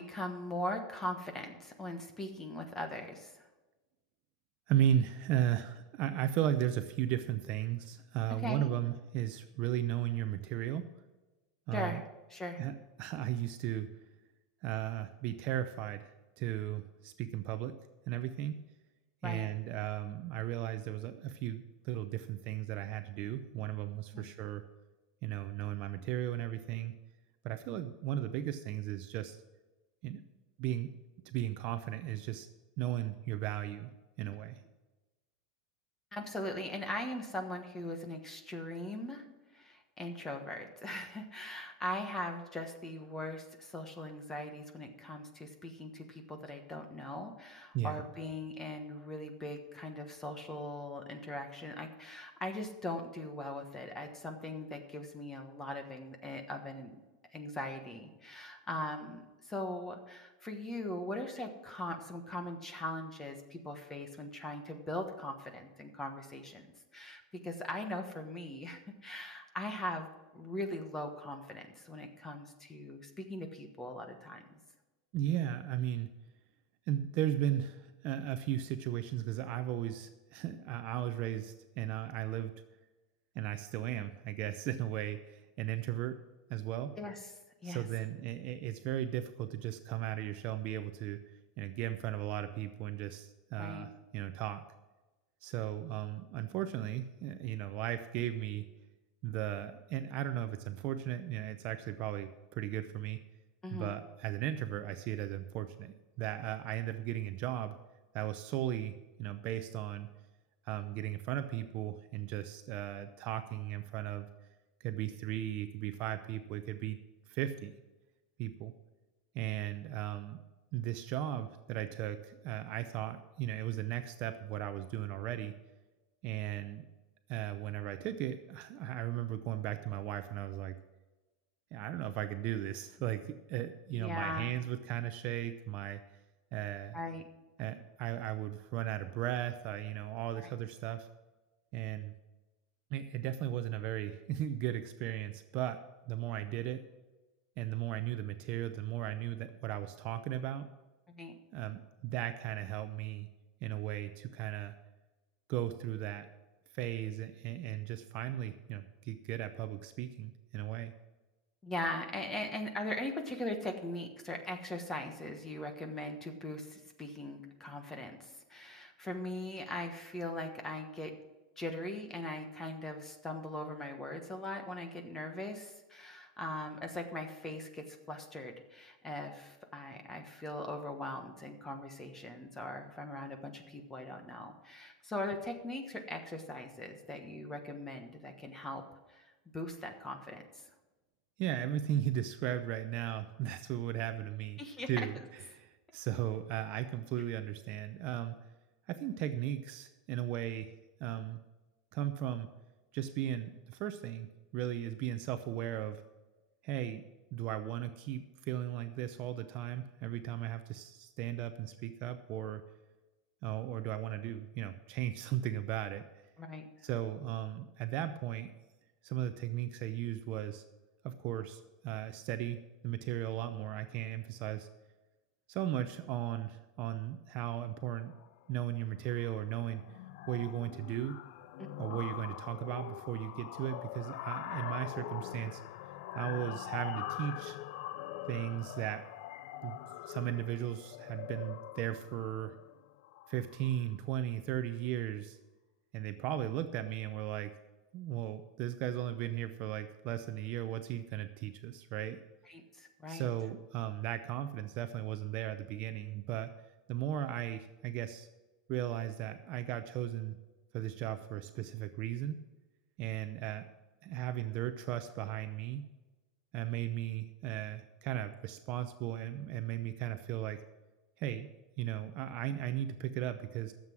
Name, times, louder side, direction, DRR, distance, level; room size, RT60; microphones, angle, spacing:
voice 1, 0.0-3.5 8.4-8.7 11.7-12.0 12.3-12.6 19.2-19.5 24.1-24.3 36.1-39.2 39.5-57.0 57.3-66.7 66.9-70.1 70.3-74.6 87.0-87.2 87.6-87.9 93.6-93.9 103.6-104.0 133.9-134.5 136.9-137.2 151.1-151.3 161.6-171.1 171.6-188.8 189.1-190.6 194.6-194.9 216.4-216.7 231.6-232.0 252.5-253.3, left 1 dB, 10° left, 5 dB, 1.2 m, -40 dB
voice 2, 4.7-10.9 11.7-12.0 12.6-13.9 14.6-17.8 18.1-18.6 19.2-24.6 25.2-26.9 27.4-29.4 30.0-30.2 30.6-30.9 31.2-32.5 32.8-33.9 34.2-34.6 47.7-48.0 75.1-76.1 76.9-82.5 83.3-86.2 86.5-86.9 87.6-94.6 95.4-98.7 99.2-103.2 103.7-107.8 108.1-110.1 110.6-114.3 114.8-117.0 117.3-117.7 118.4-118.7 119.3-120.4 120.7-125.5 126.2-126.8 127.3-130.7 131.7-136.0 136.5-137.0 137.6-141.1 141.7-142.1 142.9-146.8 147.6-150.7 151.5-153.3 153.6-154.7 155.5-156.3 156.7-160.9 191.4-194.6 194.9-198.4 198.9-200.7 201.0-201.4 201.9-202.5 202.9-206.0 206.6-207.0 207.3-212.6 213.4-216.0 216.8-218.5 219.0-220.6 221.0-224.7 225.5-228.1 228.5-229.8 230.3-231.2 231.8-235.6 236.1-237.6 238.3-239.0 239.6-239.8 240.0-242.5 243.3-245.4 245.9-247.5 247.9-252.2 253.1-256.5 256.9-258.3 258.7-260.4 260.7-262.4 263.0-263.7 264.0-265.9 266.5-270.6 271.2-271.5 271.8-273.7, right 12 dB, 35° right, 9 dB, 0.6 m, -36 dB
sound 1, 227.9-228.2 228.6-228.8 229.1-244.0, left 15 dB, 55° left, 0.4 m, -44 dB
13.0 x 7.6 x 6.2 m, 1.1 s
supercardioid pair, 165°, 4 cm